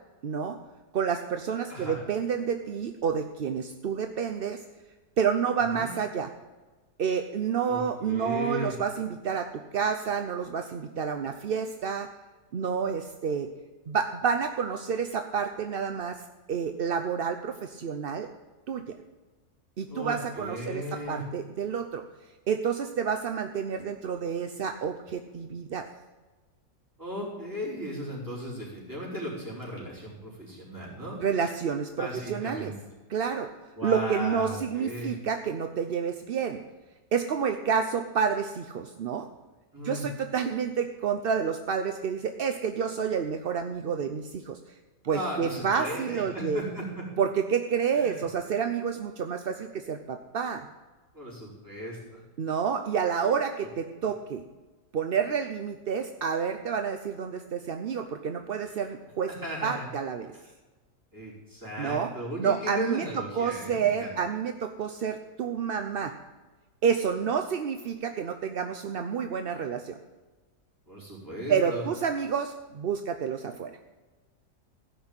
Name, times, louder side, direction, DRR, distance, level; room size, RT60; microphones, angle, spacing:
voice 1, 0.2-0.6 0.9-4.6 5.2-6.3 7.0-12.1 12.5-13.5 13.9-16.2 16.5-18.3 18.7-18.9 19.8-20.8 21.1-22.0 22.5-25.9 31.2-32.7 33.1-33.5 33.8-36.6 37.1-39.3 39.8-44.6 45.0-46.6 47.2-50.7 52.4-54.4 54.9-59.3 59.6-60.3 61.8-62.1 62.4-66.1 66.8-70.0 71.5-73.8, right 7 dB, 50° right, 6 dB, 0.7 m, -29 dB
voice 2, 1.7-2.0 5.7-5.9 7.7-8.7 19.9-21.2 27.0-31.2 31.9-32.7 33.8-35.1 39.7-40.0 45.1-47.0 47.9-48.2 51.1-52.2 54.0-54.1 59.3-59.9 60.3-60.4 61.1-64.1 70.9-71.8, equal, 10° right, -6 dB, 4.8 m, -36 dB
15.5 x 6.2 x 8.8 m, 1.2 s
omnidirectional pair, 1.7 m